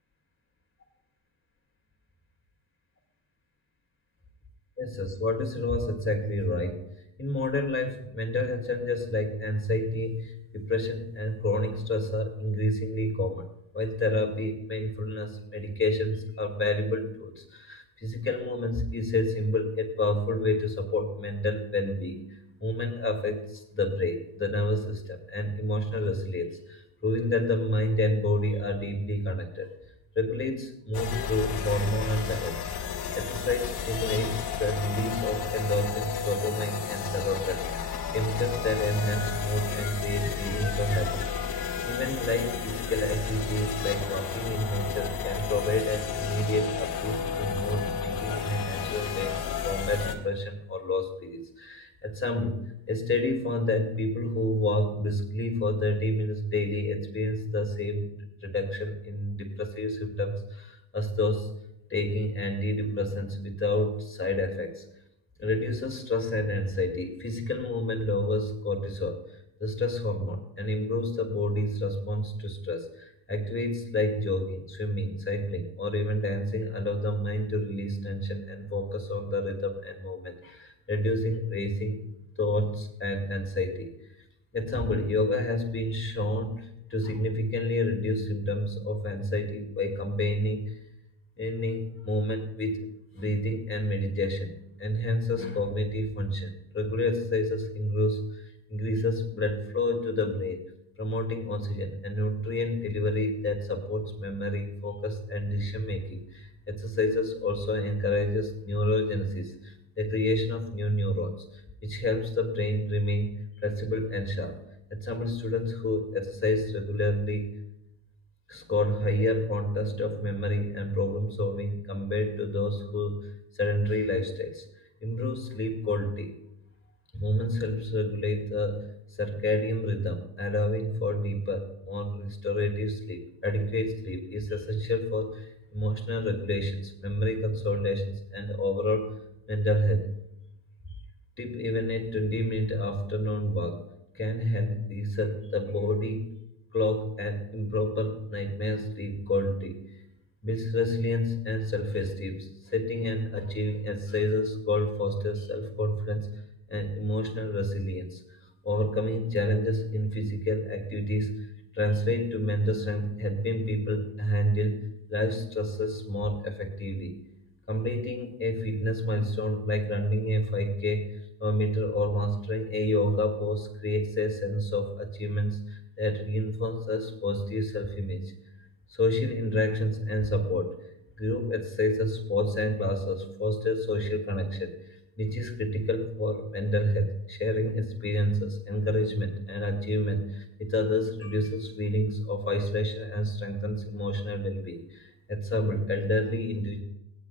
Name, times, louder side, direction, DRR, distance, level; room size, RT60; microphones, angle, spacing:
voice 1, 4.8-6.9 7.2-13.4 13.7-29.7 30.2-32.9 33.1-41.4 41.9-52.6 52.9-61.5 61.9-64.8 65.4-69.2 69.6-82.0 82.4-84.1 84.5-90.8 91.4-92.9 93.1-100.6 101.0-111.5 111.8-113.3 113.6-114.6 114.9-117.5 118.5-124.6 125.0-126.3 127.1-128.9 129.2-139.1 139.5-140.1 141.4-143.8 144.1-146.3 146.7-149.8 150.4-156.4 156.7-161.5 161.7-167.1 167.7-178.3 178.9-180.8 181.2-196.8, left 1 dB, 25° left, 2 dB, 2.5 m, -29 dB
sound 1, 30.9-50.1, left 8 dB, 55° left, 2.2 m, -32 dB
17.0 x 10.5 x 2.4 m, 0.79 s
hypercardioid pair, 70°, 48 cm